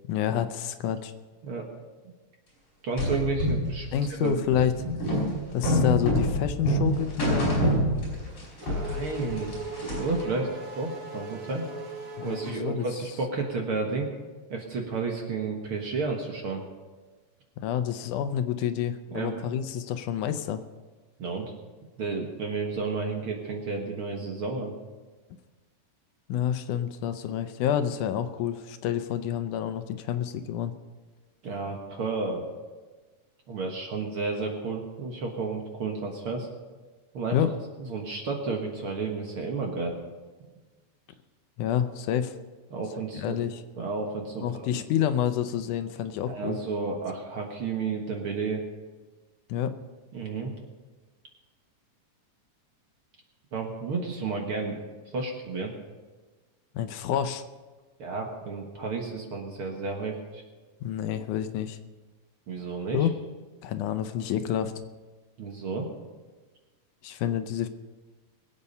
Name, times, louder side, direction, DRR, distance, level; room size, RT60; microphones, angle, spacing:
voice 1, 0.1-1.1 3.9-4.7 5.5-7.8 12.2-12.9 17.6-20.6 26.3-30.7 37.3-37.5 41.6-42.3 43.2-43.6 44.4-46.6 49.5-49.7 56.8-57.4 60.8-61.8 62.9-63.1 63.6-64.7 67.0-67.7, left 9 dB, 80° left, 10 dB, 2.2 m, -28 dB
voice 2, 2.8-3.9 4.2-4.5 8.7-9.6 10.0-11.7 12.2-14.1 14.5-16.6 19.1-19.5 21.2-21.5 22.0-24.7 31.4-32.4 33.5-36.5 37.1-37.4 37.8-40.0 42.7-43.4 43.8-45.1 46.3-48.6 50.1-50.5 53.5-54.8 55.1-55.7 58.0-60.4 62.5-63.1 65.4-65.9, right 4 dB, 50° right, 1 dB, 1.8 m, -32 dB
sound 1, 3.0-8.4 8.7-10.2, equal, 45° left, 5.8 m, -26 dB
Race car auto racing / Accelerating revving vroom, 8.0-13.3, right 3 dB, 85° right, 0.7 m, -39 dB
22.0 x 8.4 x 5.5 m, 1.3 s
omnidirectional pair, 3.7 m